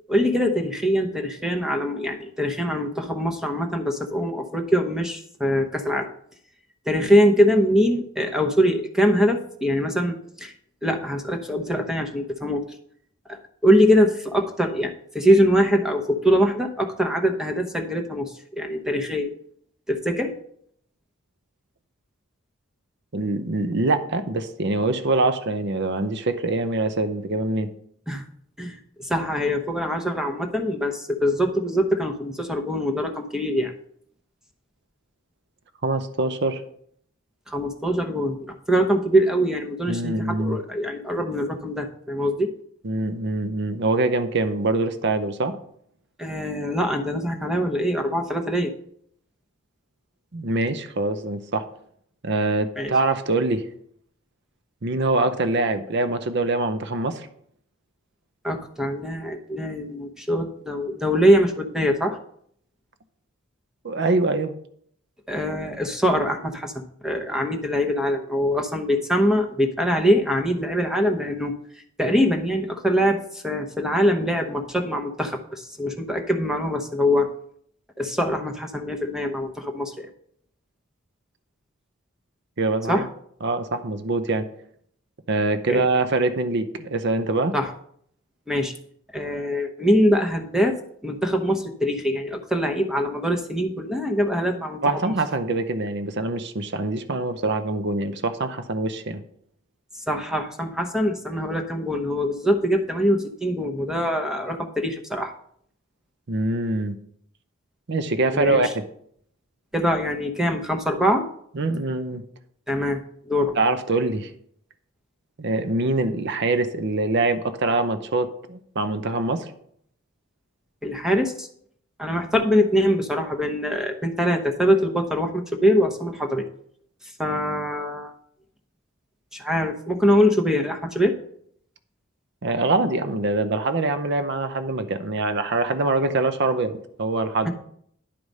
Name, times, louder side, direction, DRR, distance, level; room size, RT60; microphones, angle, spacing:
voice 1, 0.1-6.1 6.9-10.5 10.8-12.7 13.3-19.3 19.9-20.4 28.1-28.2 28.6-33.7 37.5-42.6 46.2-48.7 52.8-52.9 58.4-62.2 65.3-66.7 67.0-71.5 72.0-77.3 78.0-80.1 82.9-83.1 85.7-85.9 87.5-87.7 88.5-88.7 89.1-90.8 91.0-95.1 100.1-105.3 108.3-108.6 109.7-111.3 112.7-113.0 113.3-113.6 120.8-121.5 122.0-126.4 127.2-128.1 129.3-131.2, equal, 5° right, 3 dB, 0.9 m, -23 dB
voice 2, 23.1-27.7 35.8-36.6 39.9-40.6 42.8-45.6 50.3-51.7 52.2-53.6 54.8-57.3 63.8-64.5 82.6-83.0 83.4-84.5 85.3-87.5 94.8-99.2 106.3-107.0 107.9-108.8 111.6-112.2 113.6-114.3 115.4-119.5 132.4-137.5, right 2 dB, 55° right, 10 dB, 0.7 m, -24 dB
10.5 x 4.8 x 5.3 m, 0.67 s
head